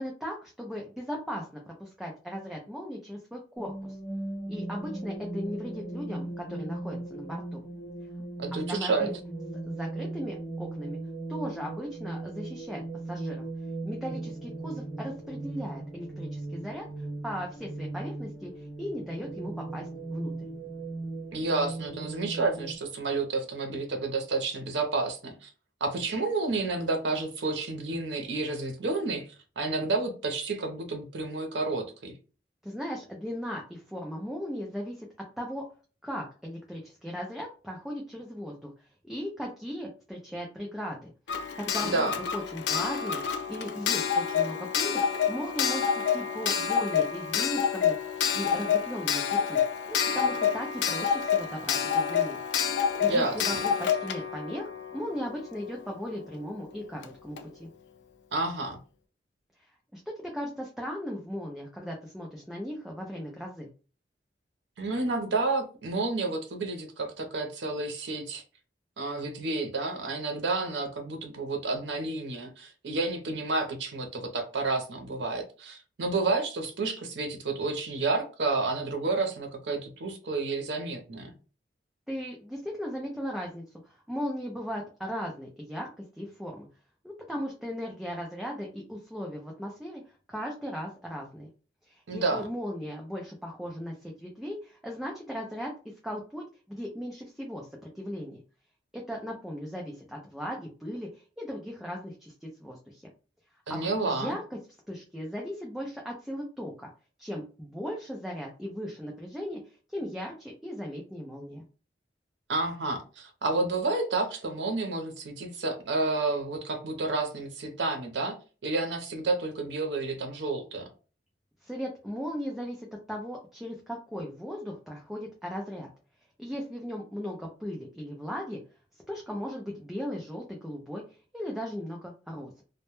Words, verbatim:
Так, чтобы безопасно пропускать разряд молнии через свой корпус. И обычно это не вредит людям, которые находятся на борту. Это Автомобиль утешает. с закрытыми окнами тоже обычно защищает пассажиров. Металлический кузов распределяет электрический заряд по всей своей поверхности и не дает ему попасть внутрь. Ясно, это замечательно, что самолеты и автомобили тогда достаточно безопасны. А почему молния иногда кажется очень длинной и разветвленной, а иногда вот почти как будто бы прямой и короткой? Ты знаешь, длина и форма молнии зависит от того, как электрический разряд проходит через воздух и какие встречает преграды. Когда Да. воздух очень влажный или есть очень много пыли, молния может идти по более извилистому и разветвленному пути, ну, потому что так и проще всего добраться до Земли. Если Ясно. вокруг почти нет помех, молния обычно идет по более прямому и короткому пути. Ага. Что тебе кажется странным в молниях, когда ты смотришь на них во время грозы? Ну, иногда молния вот выглядит как такая целая сеть а, ветвей, да, а иногда она как будто бы вот одна линия. И я не понимаю, почему это вот так по-разному бывает. Но бывает, что вспышка светит вот очень ярко, а на другой раз она какая-то тусклая и еле заметная. Ты действительно заметила разницу? Молнии бывают разной яркости и формы. Ну, потому что энергия разряда и условия в атмосфере каждый раз разные. Если Да. молния больше похожа на сеть ветвей, значит разряд искал путь, где меньше всего сопротивления. Это, напомню, зависит от влаги, пыли и других разных частиц в воздухе. А вот Поняла. яркость вспышки зависит больше от силы тока. Чем больше заряд и выше напряжение, тем ярче и заметнее молния. Ага. А вот бывает так, что молния может светиться э, вот как будто разными цветами, да? Или она всегда только белая или там желтая? Цвет молнии зависит от того, через какой воздух проходит разряд. И если в нем много пыли или влаги, вспышка может быть белой, желтой, голубой или даже немного розовой.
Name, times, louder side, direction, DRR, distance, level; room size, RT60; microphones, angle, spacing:
voice 1, 0.0-4.0 4.5-7.6 8.7-9.2 9.7-11.0 11.3-13.4 13.8-20.5 32.6-35.1 35.4-35.6 36.0-38.7 39.0-41.1 41.5-48.0 48.3-52.4 52.7-57.7 59.6-63.7 82.1-86.7 87.0-90.0 90.3-91.5 91.9-95.7 96.0-98.4 98.9-103.0 103.7-104.4 104.9-106.9 107.2-109.6 109.9-111.6 121.6-125.9 126.4-128.6 129.1-131.0 131.3-132.6, equal, ahead, -1 dB, 0.4 m, -37 dB
sound 1, 3.6-22.8, right 2 dB, 25° left, 0.7 m, -38 dB
voice 2, 8.4-9.1 21.3-25.5 25.8-29.3 29.6-32.1 41.8-42.2 53.1-53.6 58.3-58.8 64.8-68.4 69.0-81.3 92.1-92.5 103.7-104.3 112.5-118.3 118.6-120.9, right 3 dB, 85° right, 4 dB, 0.6 m, -30 dB
Clock, 41.3-55.9 57.0-57.1 57.4-57.5, left 7 dB, 75° left, 0.4 m, -28 dB
2.1 x 2.1 x 2.9 m, 0.36 s
head